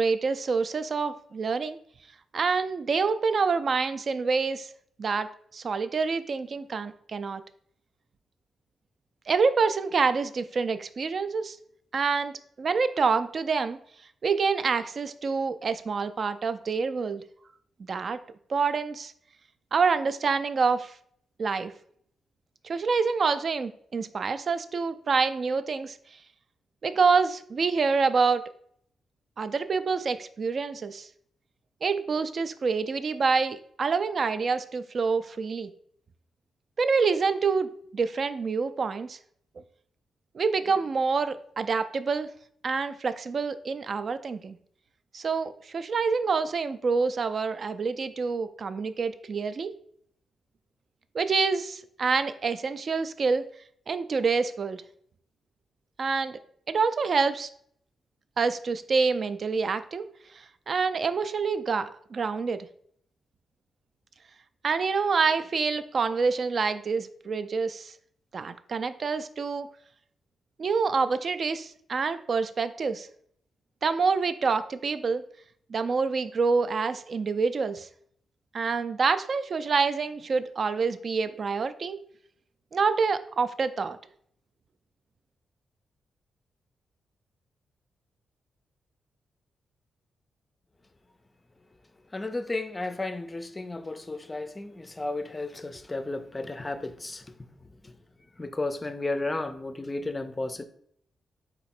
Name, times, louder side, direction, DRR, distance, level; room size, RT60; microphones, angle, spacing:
voice 1, 0.0-1.8 2.3-4.7 5.0-5.3 5.5-7.4 9.3-11.6 11.9-13.8 14.2-17.2 17.9-18.2 18.5-19.1 19.7-20.9 21.4-21.7 22.6-26.0 26.8-28.4 29.4-31.1 31.8-35.7 36.8-39.2 40.3-42.3 42.6-44.6 45.1-49.7 51.1-53.5 53.9-54.8 56.0-56.4 56.7-57.5 58.4-60.1 60.7-62.7 64.6-67.9 68.3-69.7 70.6-73.1 73.8-75.2 75.7-77.9 78.5-82.0 82.7-84.0, right 5 dB, 50° right, 11 dB, 0.3 m, -27 dB
voice 2, 92.1-97.2 98.4-100.6, left 2 dB, 20° left, 11 dB, 0.4 m, -33 dB
3.9 x 3.0 x 4.3 m, 0.65 s
cardioid pair, 90°, 0 cm